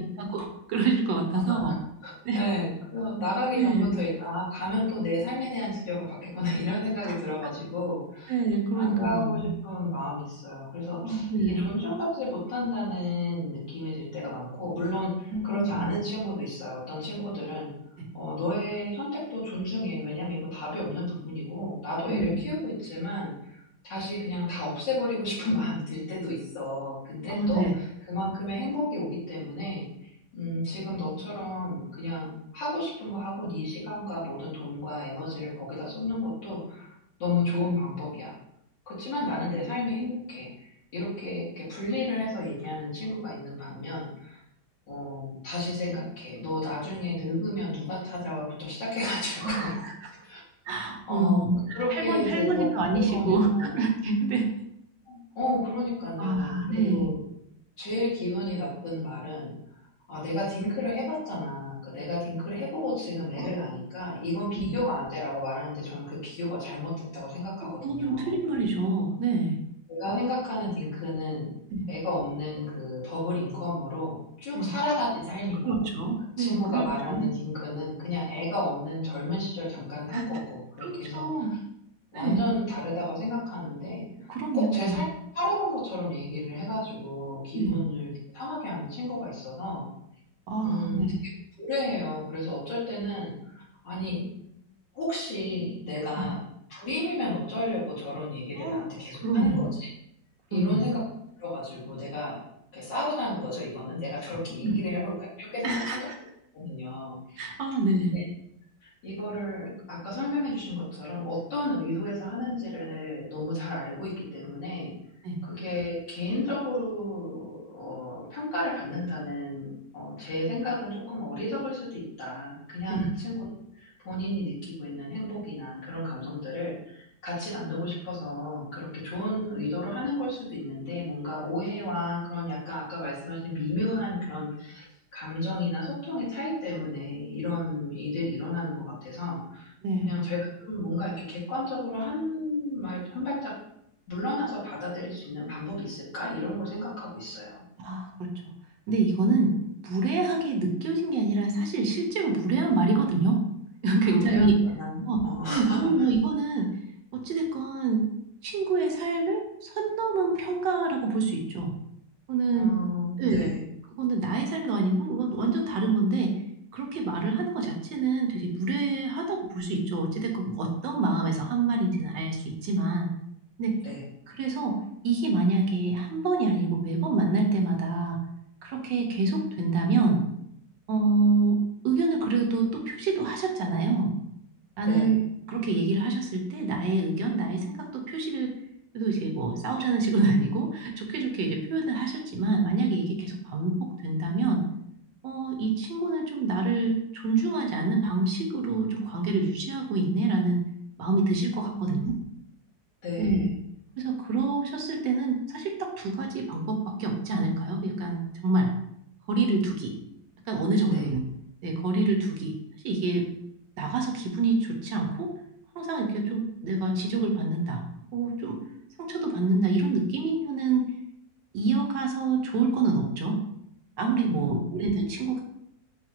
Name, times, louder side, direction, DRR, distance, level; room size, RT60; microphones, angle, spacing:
voice 1, 0.2-1.7 2.2-2.4 3.5-3.9 7.0-7.1 8.3-9.5 11.0-11.7 15.3-15.9 22.1-22.5 27.3-27.7 49.4-49.9 50.7-54.5 56.2-57.2 63.4-63.5 67.6-69.6 71.7-71.8 74.5-74.7 75.6-77.2 80.1-80.2 80.8-81.5 82.1-82.4 84.3-85.0 87.5-87.8 90.5-91.2 96.2-96.3 98.6-98.9 99.2-99.7 100.5-100.9 104.6-104.8 105.6-106.1 107.4-108.1 115.2-115.4 122.9-123.1 139.8-140.1 147.8-148.3 148.9-149.5 149.8-153.4 153.8-154.5 155.1-156.7 157.1-158.0 158.4-161.7 162.3-162.7 163.2-163.5 164.0-166.3 166.7-173.1 173.6-173.8 174.3-174.8 175.0-178.2 178.6-180.2 180.9-184.1 184.8-188.5 188.9-194.6 195.2-200.6 201.0-202.1 203.2-203.4 204.0-208.7 209.3-210.0 210.5-211.2 211.6-212.5 212.8-213.3 213.8-215.3 215.8-217.8 218.1-218.6 219.0-220.9 221.5-223.4 224.0-225.4, right 3 dB, 85° right, 3 dB, 1.4 m, -26 dB
voice 2, 1.3-1.8 2.0-8.3 8.7-17.7 18.1-36.9 37.2-38.4 38.9-44.4 44.9-49.7 50.2-50.4 51.1-51.5 51.7-52.6 52.9-53.8 55.1-57.2 57.8-59.5 60.1-68.3 69.9-71.5 71.9-75.9 76.4-81.5 82.1-84.1 84.5-85.0 85.3-89.9 90.6-91.0 91.6-94.2 94.9-96.4 96.7-99.9 100.5-101.0 101.4-102.4 102.7-106.1 106.5-107.5 108.1-108.2 108.8-114.9 115.4-123.4 123.7-134.8 135.1-139.7 140.0-143.6 144.1-147.6 154.0-155.8 162.5-163.6 173.8-174.0 184.8-185.2 201.7-202.1 203.0-203.5 210.9-211.1 224.2-224.8, left 1 dB, 75° left, -8 dB, 2.5 m, -32 dB
5.5 x 2.4 x 2.9 m, 0.76 s
omnidirectional pair, 1.9 m